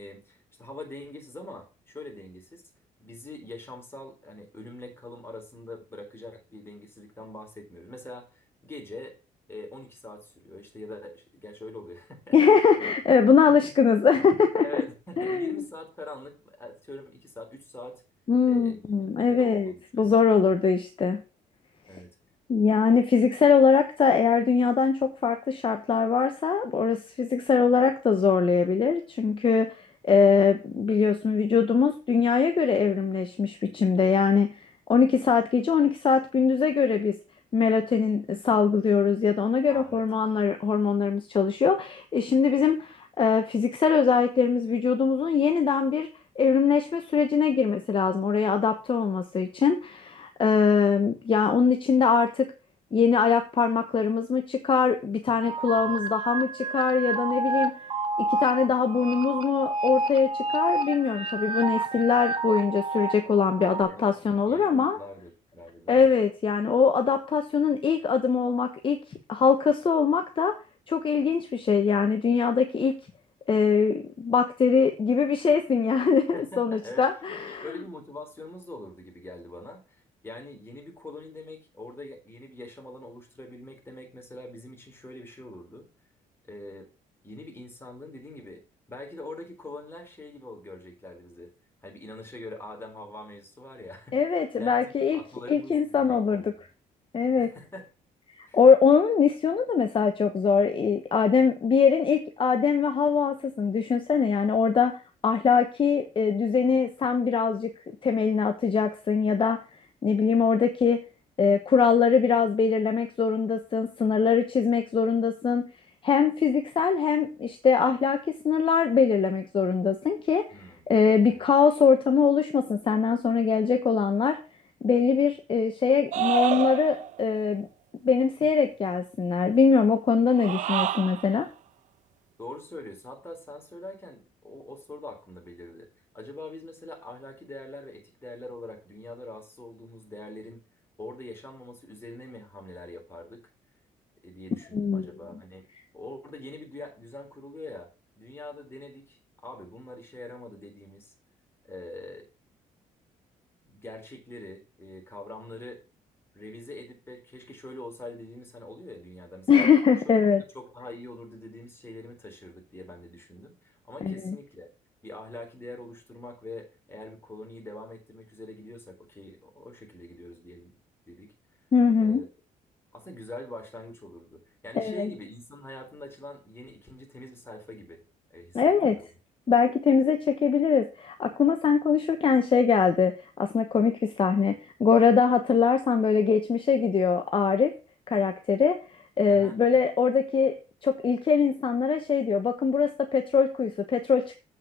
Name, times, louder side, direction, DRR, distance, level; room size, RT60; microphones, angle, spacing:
voice 1, 0.0-2.6 3.0-9.2 9.5-12.4 12.7-12.9 13.2-13.3 13.6-13.7 14.6-18.0 18.5-18.8 19.3-20.5 21.9-22.2 39.7-40.1 63.8-66.0 76.3-77.0 77.6-85.9 86.5-86.9 87.2-88.6 88.9-91.5 91.8-96.6 97.3-97.9 98.5-98.6 120.5-120.9 121.3-121.5 132.4-135.9 136.1-140.6 141.0-143.4 144.2-145.7 145.9-147.9 148.2-151.1 151.6-152.3 153.6-155.8 156.3-159.7 160.1-160.3 160.5-164.7 165.0-170.8 171.1-171.3 171.9-172.3 172.9-178.0 178.3-179.1 189.3-189.6, left 2 dB, 15° left, 3 dB, 3.7 m, -43 dB
voice 2, 12.3-14.8 15.2-15.6 18.3-21.2 22.5-37.2 37.5-46.1 46.4-52.5 52.9-57.7 58.3-65.0 65.9-69.0 69.3-70.5 70.9-73.0 73.5-77.6 94.1-95.2 95.5-96.5 97.1-97.5 98.4-107.7 108.0-109.6 110.0-111.0 111.4-115.7 116.0-118.2 118.4-120.4 120.9-124.4 124.8-127.7 128.0-131.5 144.7-145.1 159.5-160.4 164.0-164.3 171.7-172.2 174.8-175.1 178.5-178.9 179.5-183.1 183.4-187.7 188.1-188.7 189.2-190.5 190.8-194.4, left 6 dB, 35° left, 6 dB, 1.1 m, -22 dB
sound 1, 55.4-63.8, right 3 dB, 40° right, 1.7 m, -29 dB
sound 2, 126.1-127.2 130.3-131.3, right 13 dB, 60° right, 0.4 m, -28 dB
8.2 x 5.7 x 5.9 m, 0.32 s
cardioid pair, 100°, 14 cm